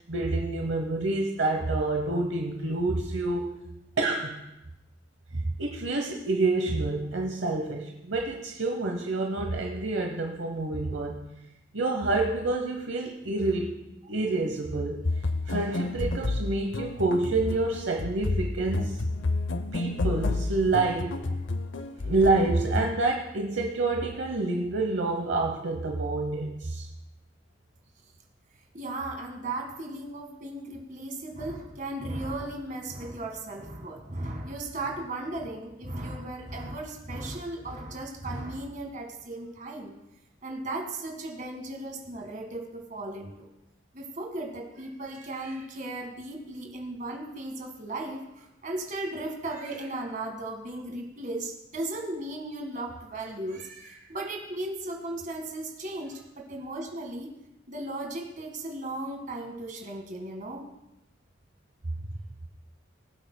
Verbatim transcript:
building new memories that uh, don't includes you. It feels irrational and selfish, but it's humans. You are not angry at them for moving on. You're hurt because you feel irre- irreplaceable. Friendship breakups make you question your significance, people's life, lives, and that insecurity can linger long after the bond ends. Yeah, and that feeling of being replaceable can really mess with your self worth. You start wondering if you were ever special or just convenient at same time. And that's such a dangerous narrative to fall into. We forget that people can care deeply in one phase of life and still drift away in another. Being replaced doesn't mean you lost values, but it means circumstances changed. But emotionally, the logic takes a long time to shrink in, you know.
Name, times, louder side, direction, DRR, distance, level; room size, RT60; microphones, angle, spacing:
voice 1, 0.1-3.5 4.0-4.4 5.6-11.2 11.7-13.8 14.1-15.0 15.5-19.0 19.7-21.2 22.0-26.9, right 2 dB, 65° right, 1 dB, 0.9 m, -28 dB
sound 1, 15.0-22.9, left 2 dB, 75° left, 0.6 m, -30 dB
voice 2, 28.7-39.9 40.4-43.5 43.9-57.3 57.7-60.7, right 2 dB, 40° right, 2 dB, 1.7 m, -36 dB
20.5 x 8.2 x 2.2 m, 0.92 s
head